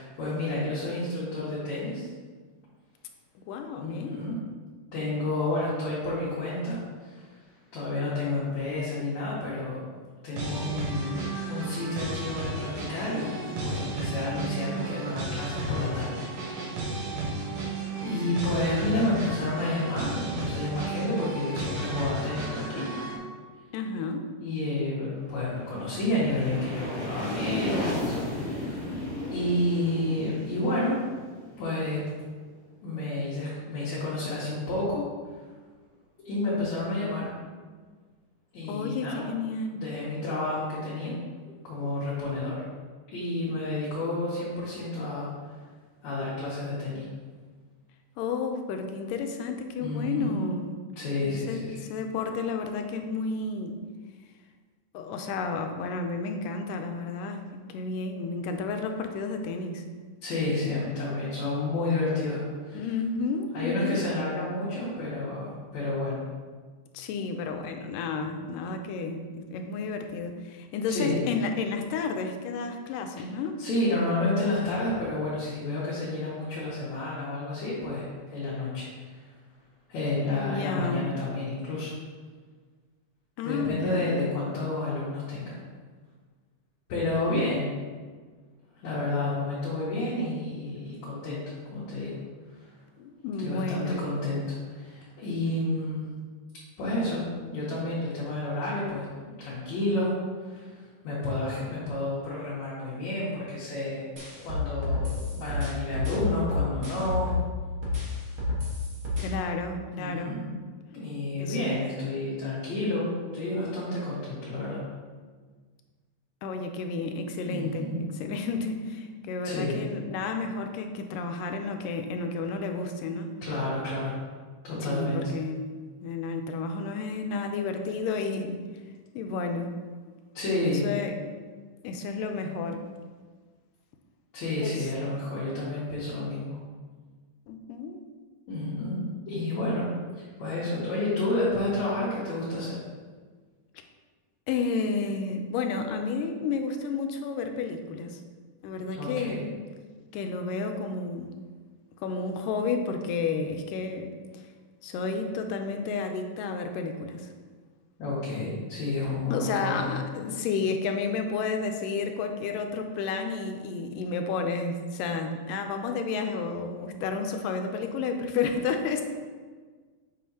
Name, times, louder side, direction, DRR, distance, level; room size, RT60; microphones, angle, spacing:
voice 1, 0.0-2.1 3.8-4.4 4.9-7.4 7.7-9.8 10.2-11.2 11.5-16.2 18.0-22.9 24.4-28.8 29.3-31.0 31.6-32.0 32.8-35.0 36.2-37.3 38.5-39.3 39.7-41.2 41.6-42.6 43.1-45.5 46.0-47.1 49.8-50.4 51.0-51.8 60.2-62.9 63.5-66.2 70.9-71.2 73.6-79.2 79.9-81.9 83.4-85.6 86.9-87.7 88.8-91.4 91.7-92.2 93.4-96.0 96.8-97.2 97.5-99.1 99.4-100.1 100.4-104.1 104.4-107.3 110.0-110.6 110.9-114.8 117.5-118.0 119.4-119.9 123.4-124.2 124.6-125.3 130.3-130.8 134.3-136.6 138.5-139.9 140.2-142.8 149.0-149.5 158.0-159.8, left 2 dB, 60° left, -10 dB, 2.7 m, -30 dB
voice 2, 3.5-4.2 23.7-24.3 38.7-39.8 48.2-50.8 51.2-51.6 51.9-53.7 54.9-59.8 62.7-64.0 66.9-69.3 69.5-73.6 80.3-81.1 83.4-84.2 93.0-94.0 109.2-110.4 111.4-111.6 116.4-123.3 124.8-125.6 126.0-128.6 129.1-129.7 130.6-131.1 131.8-132.8 134.6-134.9 137.5-138.0 144.5-148.2 148.6-149.4 150.1-151.3 152.0-154.4 154.8-157.3 159.3-169.0, left 4 dB, 90° left, 5 dB, 2.2 m, -31 dB
sound 1, 10.3-23.2, right 3 dB, 80° right, 2.7 m, -34 dB
Projectile fly, 25.3-32.0, left 1 dB, 45° left, 1.8 m, -34 dB
sound 2, 104.2-107.5 107.8-109.3, left 3 dB, 45° right, 1.1 m, -29 dB
7.4 x 5.8 x 2.8 m, 1.5 s
omnidirectional pair, 3.8 m